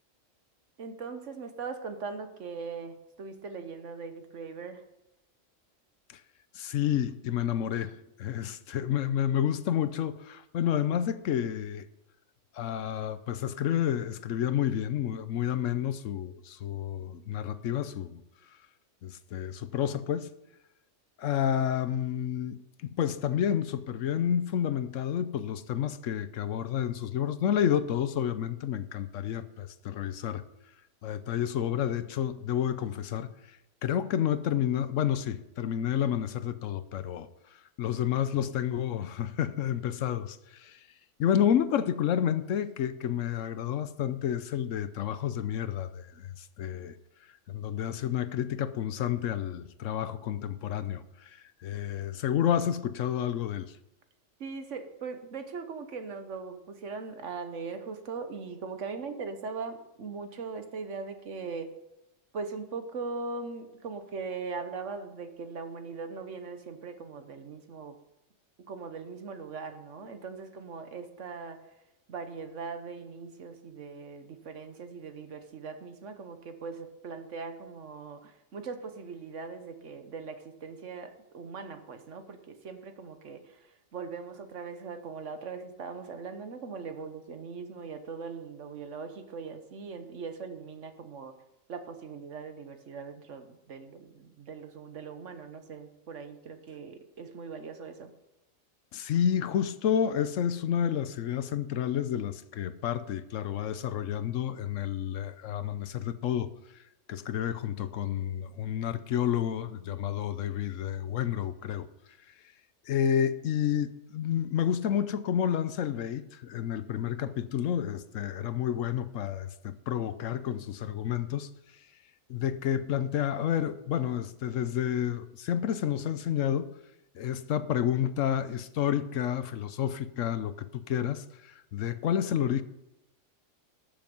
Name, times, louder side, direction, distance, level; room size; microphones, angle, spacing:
voice 1, 0.8-4.8 54.4-61.7 62.3-68.0 68.7-71.7 72.1-91.3 91.7-98.1, right 4 dB, 65° right, 1.4 m, -40 dB
voice 2, 6.5-7.9 8.2-11.9 12.5-18.2 19.0-20.3 21.2-30.4 31.0-33.6 33.8-37.3 37.8-40.9 41.2-47.0 47.5-53.8 98.9-106.5 107.1-111.9 112.9-121.5 122.3-126.7 127.1-132.6, left 9 dB, 75° left, 1.0 m, -30 dB
13.0 x 7.1 x 5.3 m
omnidirectional pair, 1.4 m